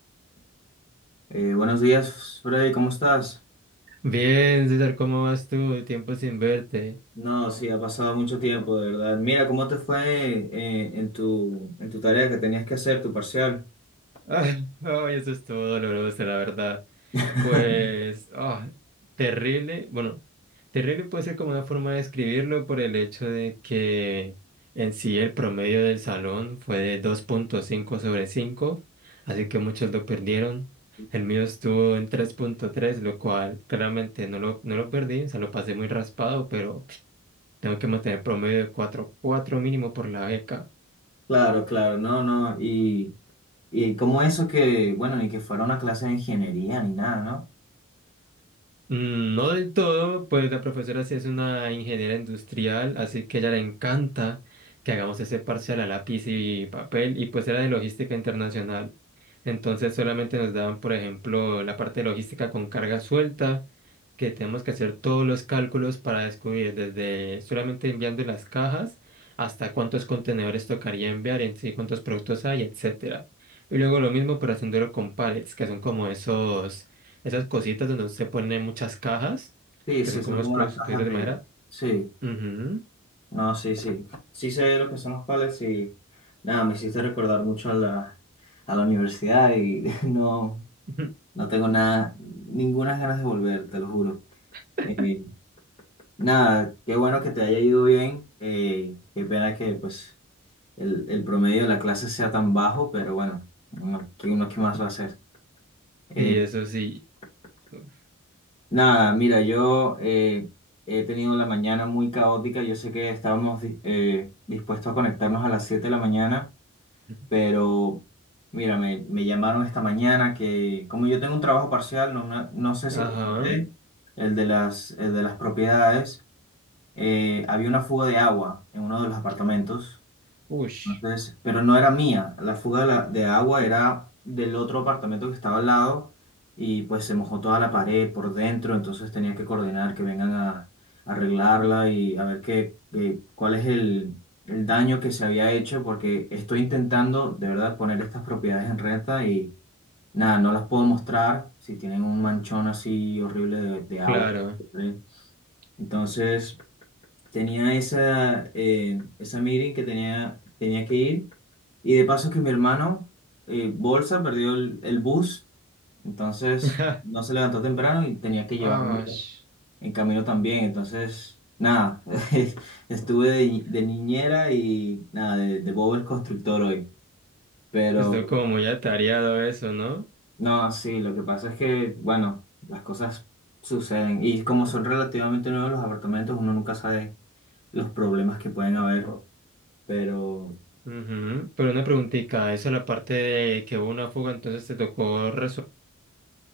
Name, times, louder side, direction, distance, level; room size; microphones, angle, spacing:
voice 1, 1.3-3.4 7.2-13.6 17.1-17.8 41.3-43.1 43.7-47.4 79.9-81.3 81.7-82.1 83.3-84.1 84.3-85.9 86.4-88.1 88.7-90.6 91.4-94.2 94.8-95.2 96.2-100.1 100.8-103.4 103.7-105.1 106.1-106.4 108.7-110.5 110.9-116.5 117.3-118.0 118.5-123.1 123.3-123.6 124.2-126.2 127.0-129.9 130.9-136.1 136.6-140.6 141.1-144.2 144.5-149.5 150.1-154.2 154.7-155.0 155.8-156.5 157.3-160.3 160.6-161.2 161.8-163.0 163.5-165.4 166.0-166.7 167.0-169.2 169.8-171.3 171.6-176.9 177.7-178.3 180.4-182.4 182.7-183.2 183.6-187.1 187.7-189.2 189.9-190.5, equal, 25° left, 2.0 m, -24 dB
voice 2, 4.0-7.0 14.3-16.8 17.4-18.7 19.2-20.2 20.7-24.3 24.8-28.8 29.0-30.6 31.1-37.0 37.6-40.7 48.9-58.9 59.4-63.6 64.2-73.2 73.5-76.8 77.2-79.5 80.0-81.4 82.2-82.8 91.0-91.1 94.8-95.1 106.2-107.0 107.7-107.8 122.9-123.6 130.5-131.0 154.1-154.6 166.6-167.0 168.6-169.4 178.0-180.0 190.8-195.6, right 2 dB, 40° right, 0.8 m, -26 dB
6.0 x 3.0 x 2.6 m
head